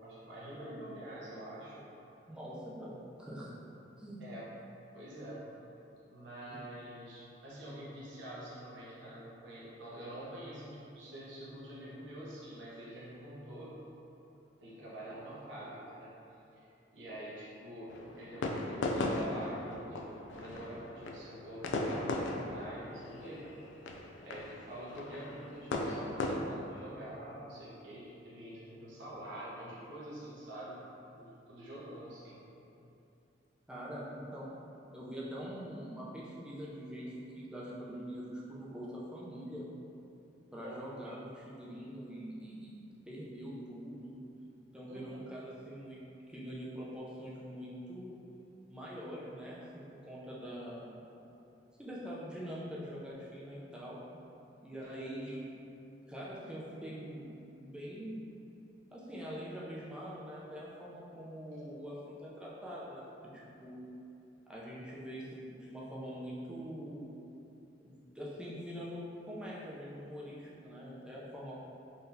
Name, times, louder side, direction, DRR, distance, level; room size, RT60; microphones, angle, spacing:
voice 1, 0.0-1.8 4.2-4.5 4.9-5.4 6.1-13.8 14.6-16.1 16.5-16.7 16.9-17.9 18.2-23.5 24.2-30.8 31.2-32.4 40.6-40.8 44.9-45.3 51.0-51.1 54.8-55.0, right 1 dB, 75° right, -8 dB, 0.9 m, -46 dB
voice 2, 2.3-3.5 4.0-4.2 6.4-6.6 33.7-34.5 34.9-39.7 40.5-42.7 43.1-44.2 44.7-46.0 46.3-48.2 48.7-50.9 51.8-54.0 54.6-55.5 56.1-58.3 58.9-63.0 63.3-63.8 64.5-67.1 67.8-71.5, equal, 5° right, -7 dB, 0.5 m, -44 dB
sound 1, 17.9-26.4, left 2 dB, 85° left, 0.4 m, -38 dB
3.9 x 3.3 x 2.7 m, 2.8 s
head